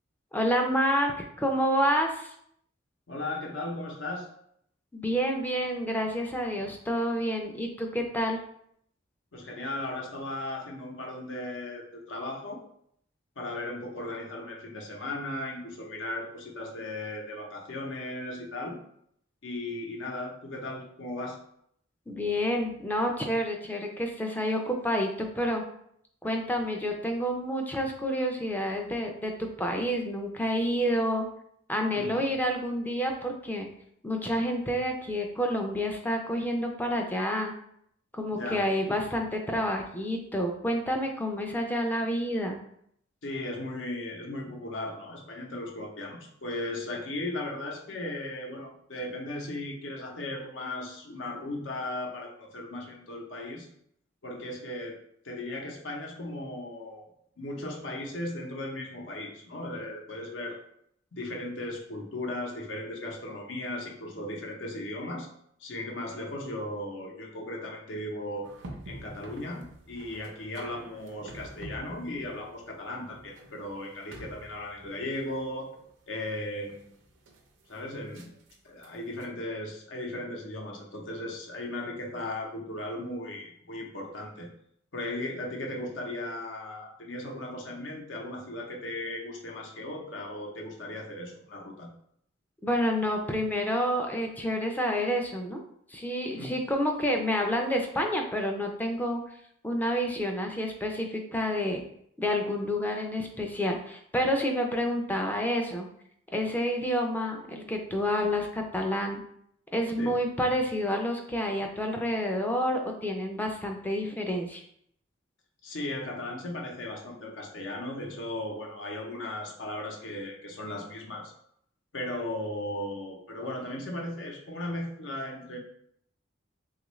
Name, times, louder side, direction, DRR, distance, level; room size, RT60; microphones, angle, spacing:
voice 1, 0.3-2.3 4.9-8.4 22.1-25.6 26.2-31.3 31.7-33.7 34.0-37.5 38.1-42.6 92.6-95.6 95.9-99.2 99.6-101.8 102.2-105.9 106.3-109.2 109.7-114.6, equal, 10° left, 2 dB, 0.4 m, -29 dB
voice 2, 3.1-4.3 9.3-12.6 13.4-18.8 19.4-21.4 31.9-32.2 38.3-38.6 43.2-53.7 54.2-55.0 55.2-57.0 57.4-60.6 61.1-65.3 65.6-68.5 68.9-75.7 76.1-76.8 77.7-78.3 78.6-84.5 84.9-91.9 96.4-96.6 110.0-110.2 115.6-121.3 121.9-125.6, left 1 dB, 80° left, 1 dB, 0.7 m, -36 dB
sound 1, 68.4-79.2, right 1 dB, 80° right, 0.6 m, -47 dB
3.4 x 2.4 x 3.0 m, 0.68 s
head